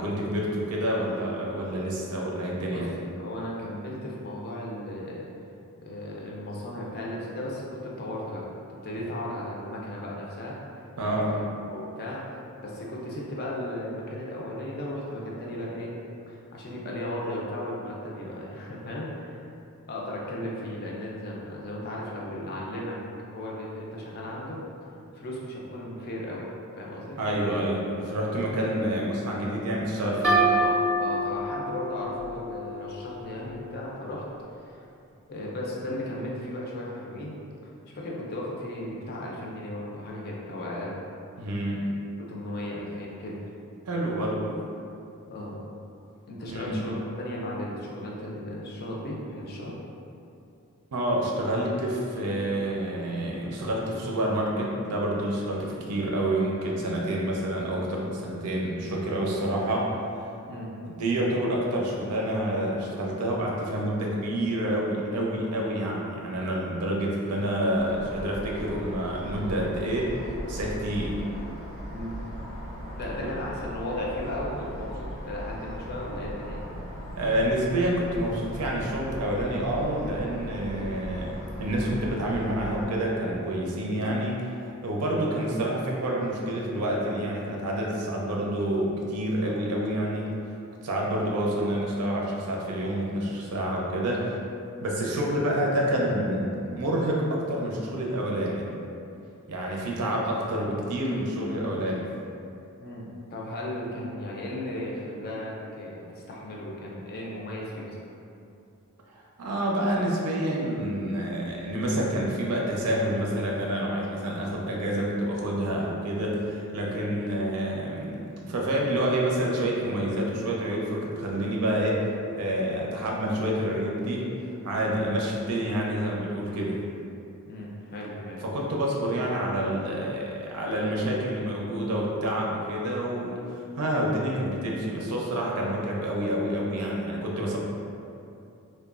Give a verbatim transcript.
كنتوا كبرتوا كده والّا والّا لسه والّا إيه الدنيا؟ بُص، هو أنا كمّلت في موضوع ال آآ المصانع بتاع اللبس ده، بس كنت اتطوّرت بقى، كنت ابتديت أقعد على المكنة بقى نفسها آه. وبتاع، بس كنت سِبت بقى ال المكان الأولاني ده ورُحت مكان تاني بقى إيه، عشان يبقى ليّا وضعي وبتاع والمرتّب يبقى فاهم، أقدر أتكلّم فيه، لإن أنت زي ما زي ما أنت عارف لو اللي علّمك هو اللي أنت شغّال عنده، الفلوس مش هتكون fair أوي، فاهم قصدي؟ أيوه، أيوه. فرُحت مكان مصنع جديد يعني تشتغل فيه. آه، آه، فحد برضه أعرفه هو اللي رشّحني يعني وبتاع، فرُحت آآ بس ده اللي كمّلت فيه بقى شوية حلوين، مش فاكر كنت واخد فيه بتاع ألفين جنيه برضه حاجة كده أو أقل، إمم. قُل تمنمية، ألفين كده. حلو برضه. آه. أنت اشتغلت إمم. شغلانات تانية بعد ال شغلانة ال الشُنط دي، محل الشُنط؟ آه، اشتغلت في اشتغلت في سوبر ماركت، ده برضه اللي اشتغلت فيه كتير أوي، ممكن سنتين مثلًا أو أكتر من سنتين، مش فاكر أوي الصراحة. إمم. دي يعتبر أكتر شغلانة اشتغلتها وقعدت فيها مدة كبيرة أوي، أوي، أوي يعني، يعني أنا لدرجة إن أنا مش قادر أفتكر هم المدة قد إيه، بس هي كتير. إمم. لأ، ده اللي أنا حاسس إن وضعي فيه بقى وكنت مبسوط إلى حدٍ ما شوية والّا إيه الدنيا؟ آآ نسبيًا كنت مبسوط فيه عن الشغل الأولاني آه، لإن الناس اللي كنت باتعامل معاها وكده كانوا كويسين يعني، وبرضه كان الصراحة في حوار مشكلة الوقت دي يعني كانت عدد الساعات برضه كتير أوي، أوي يعني، كنت ساعات برضه باوصل إن أنا أشتغل عشر ساعات في اليوم، اتناشر ساعة وكده، بس الشغل بقى ده كان مرهق أكتر من الشغل الأولاني، يعني في تعب أكتر بكتير من الشغل الأولاني. إمم. طب هل كان يعني إيه اللي خلّاك تستحمله، كان إيه المميز فيه مثلًا؟ آه بقى نسبيًا إن مثلًا كان في بقى تساهل مثلًا إن أنا لو عايز مثلًا آخد أجازة كنت باخدها أو كده، لكن آمم، ففاهم اللي هو إيه مثلًا شوية مميزات وشوية عيوب، فكانت تخلّيني بقى إيه، آآ أتحمّل شوية العيوب دي عادي أمشّي الدنيا يعني زي ما بنقول كده. إمم. حلو، حلو. فكنت باصبر يعني على ال على المشاكل اللي موجودة والتعب وكده و ها والدنيا كانت بتمشي، بس هو الصراحة كان مُتعب أوي، أوي، أوي يعني، أنا كنت مثلًا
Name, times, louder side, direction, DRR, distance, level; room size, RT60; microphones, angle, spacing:
voice 1, 0.0-2.9 11.0-11.4 27.2-30.5 41.4-41.9 43.9-44.6 46.5-46.7 50.9-59.9 60.1-60.3 60.8-70.1 70.5-71.2 73.2-73.3 77.1-90.3 90.8-94.4 94.8-98.7 99.5-102.1 109.1-122.0 122.3-124.3 124.6-126.8 128.4-137.6, right 1 dB, 85° right, -2 dB, 0.5 m, -28 dB
voice 2, 3.2-5.3 5.8-8.5 8.8-11.4 11.7-15.9 16.3-19.5 19.9-23.0 23.3-24.9 25.1-26.5 26.7-27.2 30.5-34.2 34.6-34.8 35.3-37.4 37.9-41.0 42.2-43.4 45.3-45.6 46.3-49.8 60.4-60.7 71.9-72.2 73.0-76.6 102.8-108.0 127.4-128.4, left 1 dB, 45° left, -3 dB, 0.4 m, -36 dB
sound 1, 30.2-33.8, right 1 dB, 5° right, 0.6 m, -27 dB
sound 2, 67.7-82.8, equal, 80° left, 0.7 m, -38 dB
3.0 x 2.2 x 2.4 m, 2.6 s
head